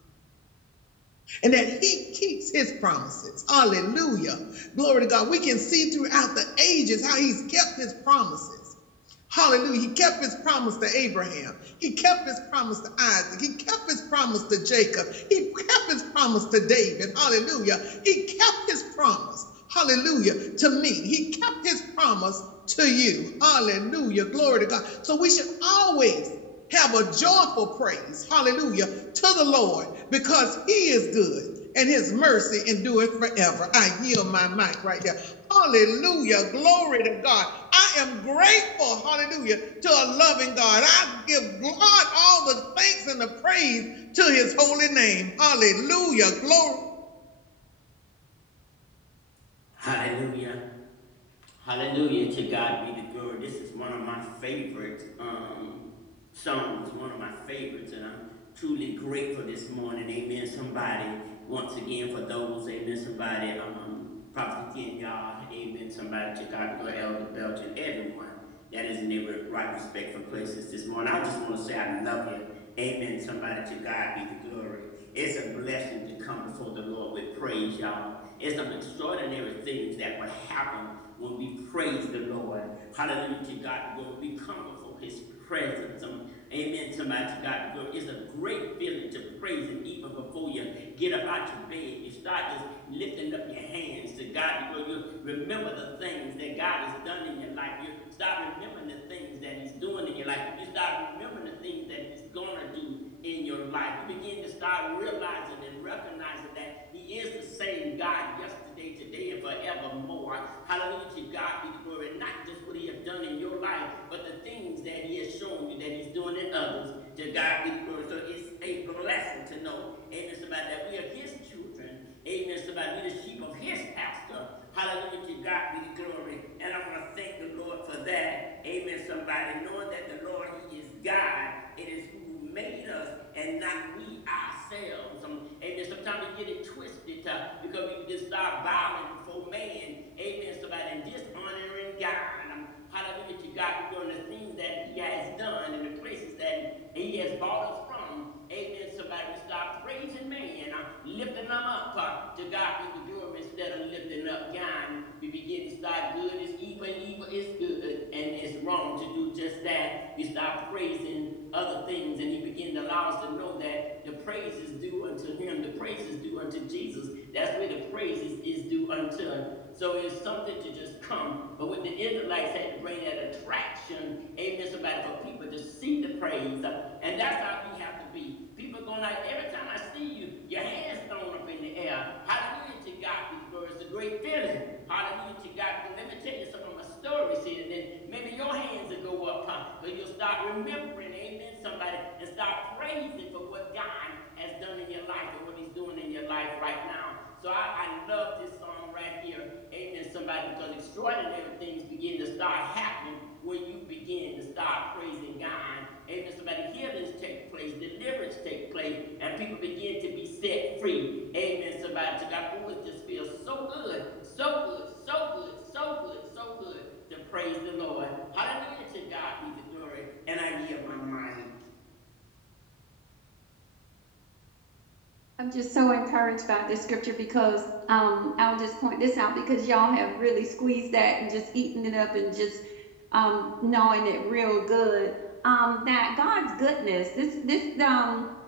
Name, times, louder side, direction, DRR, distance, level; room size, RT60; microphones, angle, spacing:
voice 1, 1.3-8.6 9.3-11.5 11.8-19.4 19.7-22.4 22.7-26.3 26.7-28.9 29.1-31.5 31.7-37.5 37.7-43.8 44.1-46.8, left 5 dB, 45° left, 11 dB, 0.4 m, -22 dB
voice 2, 49.7-50.6 51.6-55.8 56.3-58.2 58.6-61.1 61.5-64.1 64.3-68.4 68.7-72.4 72.8-74.9 75.1-78.1 78.4-80.9 81.2-97.9 98.2-103.0 103.2-116.9 117.2-119.8 120.1-122.0 122.2-124.4 124.7-128.4 128.6-131.5 131.8-146.7 146.9-148.2 148.5-163.8 164.0-169.4 169.8-176.8 177.0-184.6 184.9-197.1 197.4-199.5 199.7-211.1 211.3-216.8 217.1-221.5, left 2 dB, 80° left, -4 dB, 2.0 m, -34 dB
voice 3, 225.4-232.8 233.1-235.1 235.4-238.2, right 5 dB, 65° right, 5 dB, 0.3 m, -25 dB
11.0 x 5.6 x 2.9 m, 1.4 s
head